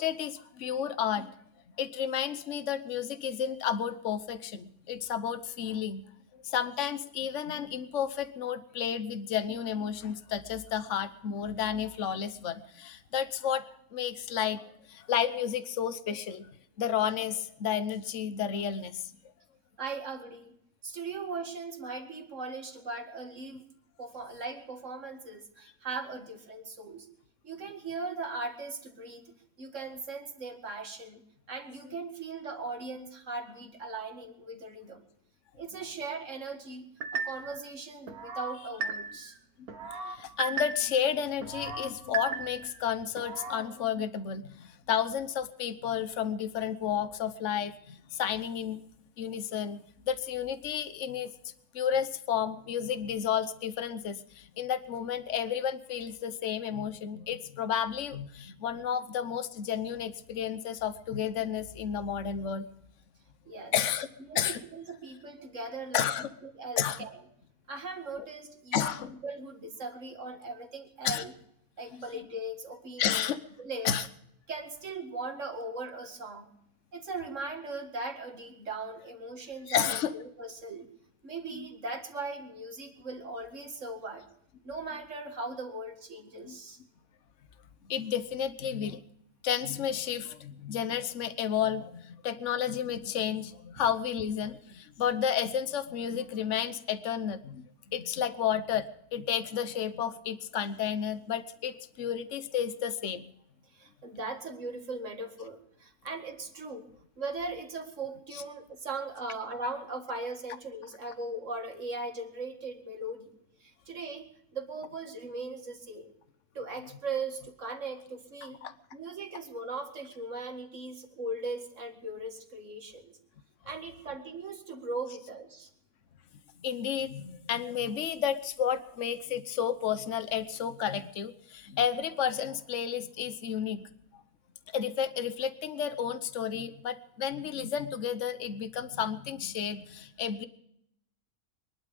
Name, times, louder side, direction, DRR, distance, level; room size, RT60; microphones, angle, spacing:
voice 1, 0.0-1.3 1.8-6.0 6.3-19.0 39.8-48.8 49.2-49.8 50.1-51.3 51.7-62.7 63.7-64.1 64.3-64.6 65.9-66.3 66.8-67.0 68.2-68.3 68.7-69.1 71.0-71.2 71.9-72.0 73.0-73.4 73.8-74.1 79.7-80.1 81.5-81.6 86.4-86.6 87.9-89.0 89.4-103.3 108.3-108.4 118.6-118.7 126.6-133.9 134.7-140.5, left 8 dB, 60° left, 13 dB, 1.2 m, -32 dB
voice 2, 19.8-20.5 20.8-23.7 24.0-27.1 27.4-29.2 29.6-31.2 31.5-35.0 35.6-36.9 37.1-39.4 63.5-63.7 64.2-66.1 66.4-67.2 67.7-68.9 69.2-71.3 71.8-73.3 73.6-73.9 74.5-76.5 76.9-80.9 81.2-84.2 84.6-86.8 103.7-106.8 107.2-113.3 113.6-114.3 114.5-116.1 116.5-118.6 118.9-123.2 123.7-125.7, right 3 dB, 55° right, 5 dB, 2.3 m, -39 dB
sound 1, 37.0-37.6 38.1-39.3 39.7-41.0 41.4-42.8 43.2-43.7, right 4 dB, 80° right, 1.8 m, -36 dB
23.0 x 12.0 x 5.2 m, 0.75 s
omnidirectional pair, 1.5 m